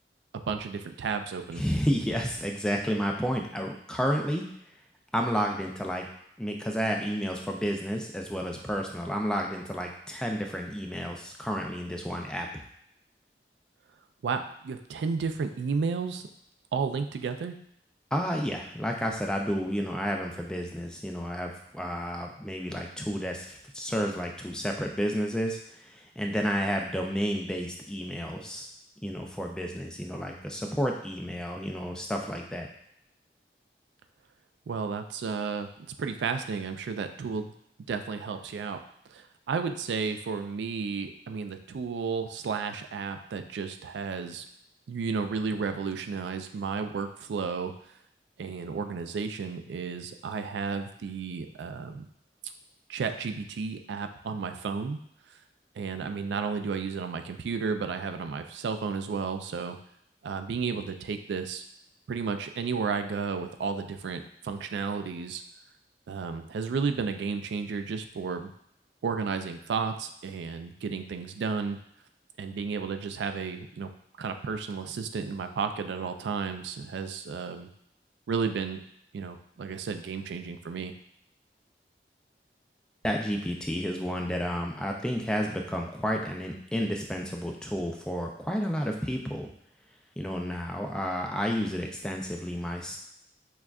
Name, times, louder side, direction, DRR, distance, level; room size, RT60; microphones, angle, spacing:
voice 1, 0.3-1.6 14.2-16.3 16.7-17.6 34.7-35.7 36.0-37.5 37.9-38.8 39.1-44.5 44.9-47.7 48.4-52.1 52.9-55.0 55.8-59.8 60.2-61.6 62.1-65.4 66.1-68.5 69.0-71.8 72.4-73.9 74.2-77.7 78.3-78.8 79.1-80.9, right 5 dB, 85° right, 8 dB, 0.3 m, -32 dB
voice 2, 1.6-4.5 5.1-6.1 6.4-12.5 18.1-28.7 29.0-32.7 83.0-89.5 90.2-93.0, equal, 5° left, 1 dB, 0.3 m, -31 dB
6.1 x 2.3 x 2.3 m, 0.73 s
head